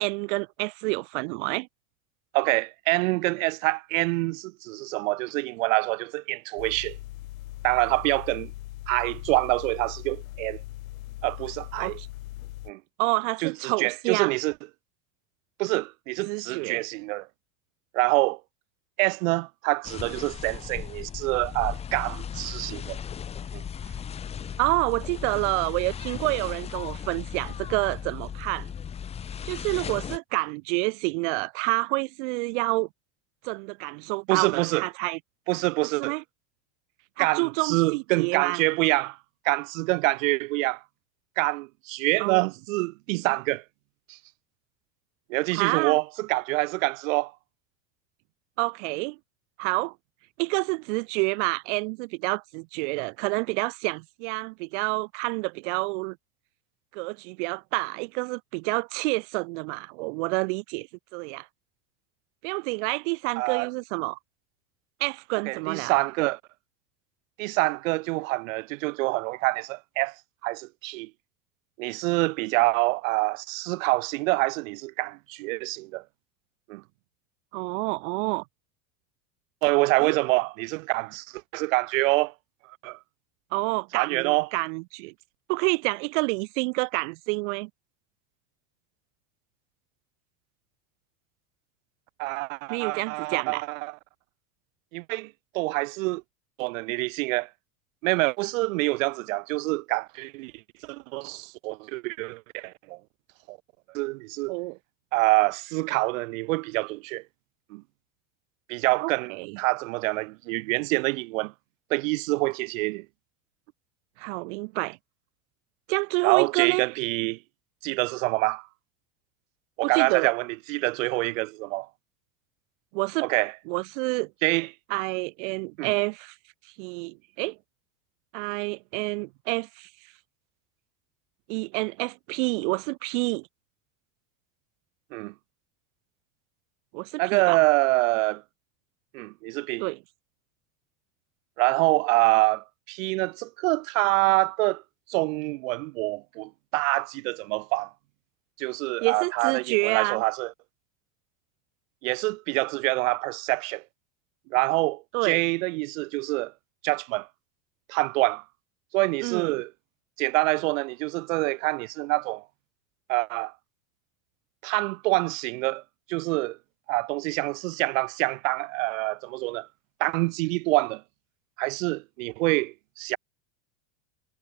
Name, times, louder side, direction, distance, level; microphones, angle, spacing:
voice 1, 0.0-1.7 11.8-12.1 13.0-14.3 16.3-16.8 24.6-28.7 29.5-32.9 33.4-35.2 36.0-36.2 37.2-38.6 42.2-42.5 45.5-46.0 48.6-49.2 49.6-49.9 50.4-56.2 56.9-60.9 61.1-61.5 62.4-64.2 65.0-66.0 77.5-78.4 80.0-80.2 83.5-85.1 85.5-87.7 92.7-93.6 104.5-104.8 109.0-109.6 114.2-115.0 115.9-116.8 119.8-120.3 122.9-123.3 123.7-124.3 124.9-126.3 126.8-127.6 128.3-129.9 131.5-133.5 136.9-137.6 139.8-140.0 149.0-150.2 155.1-155.4 159.2-159.6, right 30 dB, 60° right, 1.2 m, -28 dB
voice 2, 2.3-7.0 7.6-8.5 8.9-10.6 11.2-12.0 12.7-12.8 13.4-14.5 15.6-17.3 17.9-18.4 19.0-23.0 23.5-23.6 34.3-34.8 35.5-36.1 37.2-39.2 39.4-40.8 41.4-43.6 44.1-44.2 45.3-47.3 63.4-63.7 65.5-66.4 67.4-70.2 70.4-71.1 71.8-76.0 76.7-76.8 79.6-82.3 82.8-83.0 83.9-84.5 92.2-94.0 94.9-96.2 96.6-97.5 98.0-100.5 100.8-103.0 103.5-103.6 103.9-104.6 105.1-107.2 107.7-107.8 108.7-111.5 111.9-113.1 116.2-117.4 117.8-118.7 119.8-121.9 123.2-123.5 124.4-124.7 125.8-125.9 135.1-135.3 137.2-138.4 139.1-139.9 141.6-144.8 145.1-147.9 148.6-150.5 152.0-153.8 154.5-156.5 156.8-157.3 157.9-158.4 158.9-159.7 160.2-162.4 163.1-163.5 164.6-165.8 166.1-166.6 166.9-169.7 170.0-171.0 171.6-173.2, right 23 dB, 75° right, 0.6 m, -26 dB
sound 1, 6.6-12.7, left 16 dB, 85° left, 3.0 m, -40 dB
sound 2, 19.8-30.2, left 8 dB, 15° left, 0.7 m, -36 dB
supercardioid pair, 140°, 40 cm